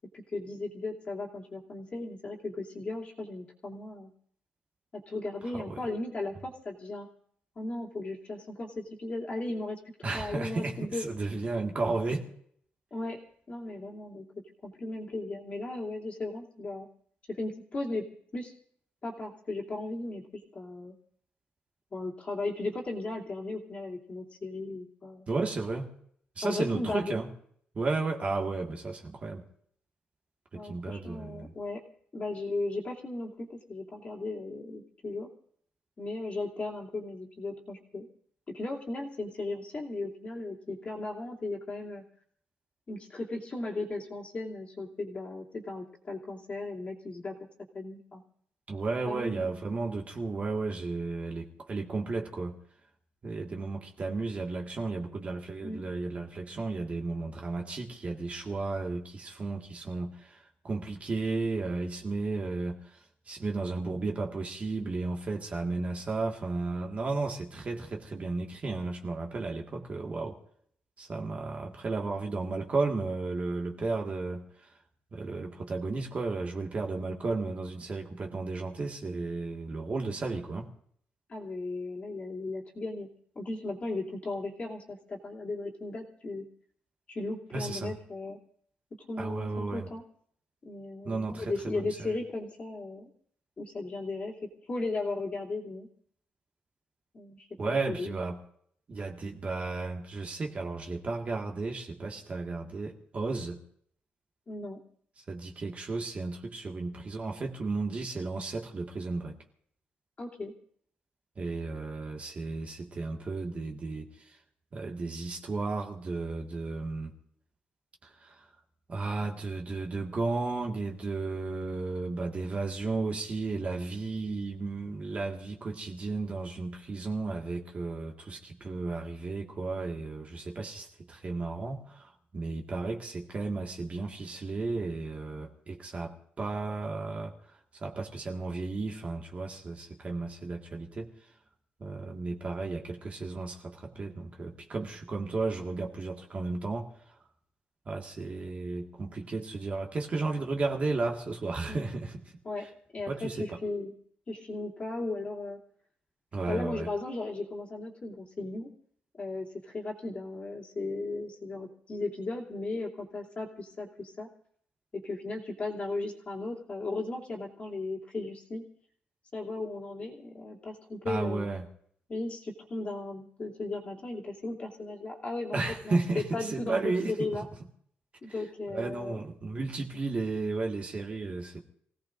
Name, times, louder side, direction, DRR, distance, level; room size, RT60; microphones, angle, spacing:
voice 1, 0.1-4.1 4.9-7.1 7.6-9.8 10.1-11.0 12.9-13.2 13.5-16.9 17.3-18.0 18.3-18.5 19.0-21.0 21.9-25.3 26.4-27.2 30.5-31.8 32.1-35.3 36.0-38.1 38.5-42.0 42.9-47.4 47.7-48.2 49.0-49.6 55.6-55.8 77.2-77.4 81.3-83.1 83.3-86.4 87.1-88.4 89.1-90.0 90.6-93.1 93.6-95.9 97.1-98.1 104.5-104.8 110.2-110.5 151.7-151.8 152.4-152.7 152.9-153.9 154.3-155.6 156.5-158.7 159.2-164.3 164.9-168.6 169.3-171.5 172.1-177.4 178.2-179.2, left 2 dB, 35° left, -1 dB, 2.7 m, -36 dB
voice 2, 10.0-12.3 25.3-25.9 26.4-27.3 27.7-29.4 30.5-31.5 48.7-52.6 53.2-63.0 63.3-70.4 71.0-74.4 75.1-80.7 87.5-87.9 89.2-89.9 91.0-92.1 97.6-98.4 98.9-103.6 105.3-109.3 111.4-114.1 114.7-117.1 118.2-118.3 118.9-137.3 137.8-141.1 141.8-146.9 147.9-152.2 153.1-153.5 156.3-156.9 171.0-171.6 175.5-177.1 178.7-181.6, right 3 dB, 35° right, 2 dB, 1.7 m, -33 dB
27.0 x 17.0 x 2.6 m, 0.64 s
cardioid pair, 130°, 4 cm